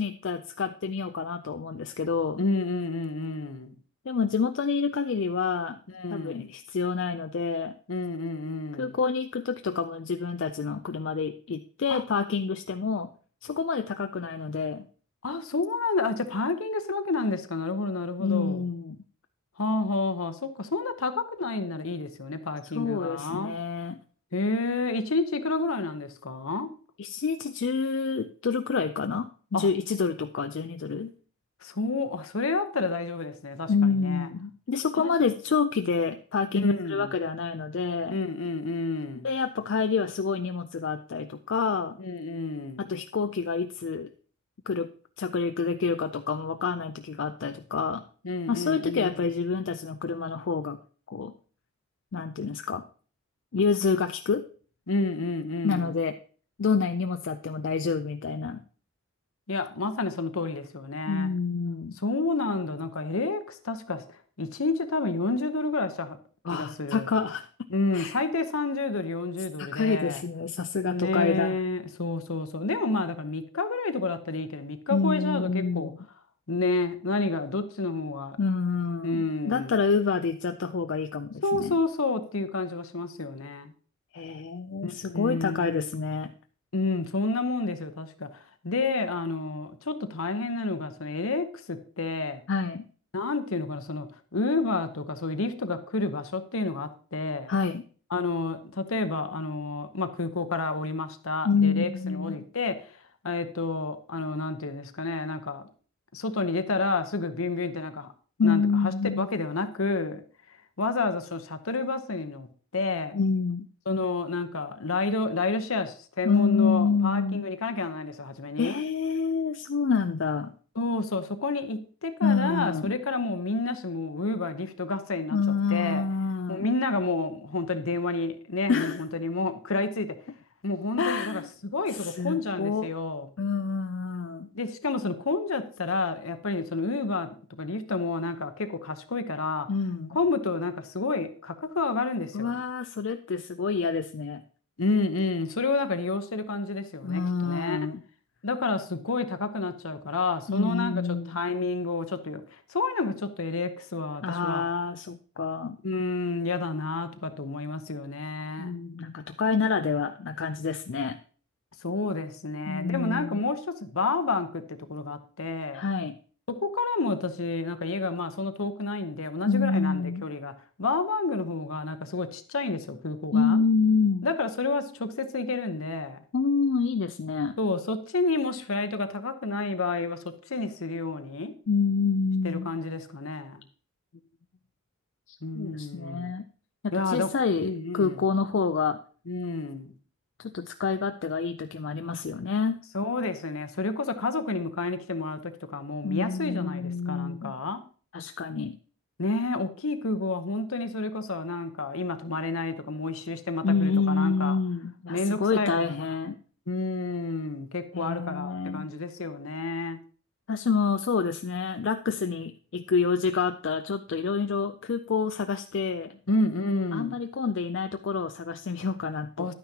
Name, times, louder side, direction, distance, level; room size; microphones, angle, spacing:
voice 1, 0.0-2.4 4.1-5.8 6.1-7.7 8.8-13.1 13.4-14.9 18.2-19.0 22.7-24.0 27.0-31.1 33.7-38.2 39.2-42.0 42.8-44.1 44.7-44.9 45.2-48.0 48.5-50.8 51.1-51.3 52.1-52.8 53.5-54.4 55.6-56.1 56.6-58.6 61.1-61.9 66.4-67.5 67.9-68.2 69.6-71.6 74.9-75.9 78.4-81.7 84.1-86.3 92.5-92.9 97.5-97.8 101.4-102.5 108.4-109.3 113.1-113.7 116.2-117.5 118.6-120.5 122.2-122.9 125.3-126.7 128.7-129.0 131.0-131.5 131.9-132.9 133.4-134.5 139.7-140.1 142.3-144.4 147.0-148.0 150.5-151.4 154.2-155.8 158.6-161.2 162.7-163.5 165.7-166.1 169.5-170.3 173.3-174.3 176.3-177.6 181.7-182.7 185.3-186.4 186.8-189.0 190.4-192.8 196.0-197.6 198.1-198.8 203.6-206.4 207.9-208.9 210.5-216.2 216.9-219.5, left 5 dB, 55° left, 0.4 m, -27 dB
voice 2, 2.4-3.7 5.9-6.5 7.9-8.9 11.9-12.0 15.2-18.6 19.6-23.5 24.3-26.7 29.5-29.7 31.6-34.3 35.0-35.1 36.6-37.1 38.1-39.3 42.0-42.8 48.2-49.3 54.9-56.0 59.5-61.3 62.0-64.0 64.4-66.2 66.5-67.1 67.7-70.2 70.8-75.9 76.5-78.4 79.0-79.8 81.4-83.7 84.8-85.9 86.7-92.4 93.1-94.1 94.3-97.5 98.1-103.0 103.2-105.6 106.1-108.1 108.4-108.9 109.2-110.2 110.8-112.5 112.7-113.2 113.9-118.8 120.8-125.4 125.7-126.0 126.5-130.1 130.6-131.4 131.7-133.3 134.5-139.7 140.1-142.6 144.8-147.8 148.4-152.4 152.7-154.6 155.8-158.7 161.8-165.8 166.5-170.5 170.8-173.6 174.2-176.2 177.6-180.2 180.5-181.5 182.4-183.6 185.4-186.3 186.9-187.3 187.6-188.2 189.3-189.9 192.9-197.8 199.2-204.6 205.1-205.9 206.7-210.0 216.3-217.1 219.4-219.5, left 3 dB, 75° left, 0.9 m, -30 dB
11.0 x 9.4 x 2.9 m
head